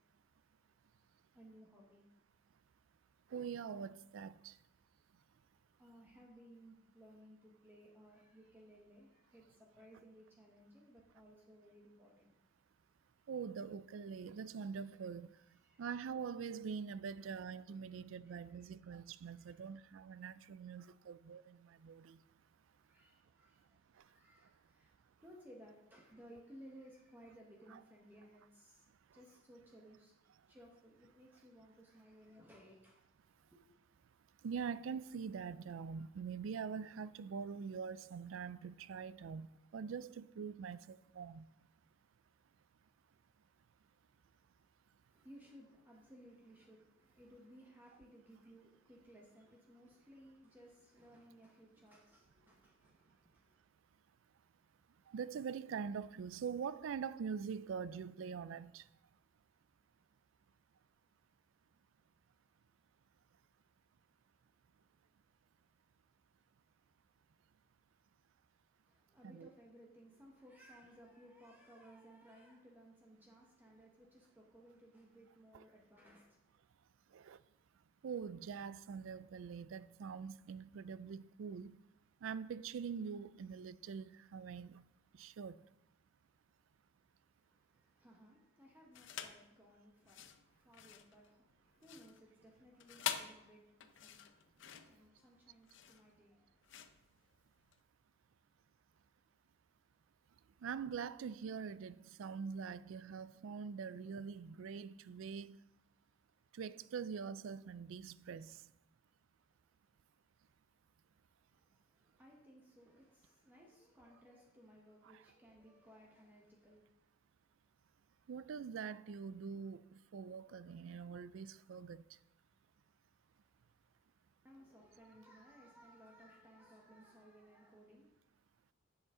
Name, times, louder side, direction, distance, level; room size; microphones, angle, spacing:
voice 1, 1.3-2.0 5.8-12.3 15.5-15.8 17.8-18.9 19.2-19.8 22.8-24.9 25.2-28.9 29.1-33.0 33.5-33.6 45.1-53.6 68.9-76.4 87.4-96.6 111.5-116.8 124.4-128.1, equal, 10° right, 1.1 m, -61 dB
voice 2, 3.3-4.5 13.3-15.3 15.8-22.2 27.7-27.8 34.4-41.5 55.1-58.8 69.2-69.5 75.5-75.6 77.1-77.4 78.0-81.8 82.2-84.8 85.2-85.6 100.6-105.6 106.6-108.6 118.3-122.0, right 6 dB, 75° right, 0.4 m, -44 dB
sound 1, 88.9-89.5 90.0-97.8, left 9 dB, 65° left, 0.6 m, -46 dB
10.5 x 7.9 x 3.7 m
head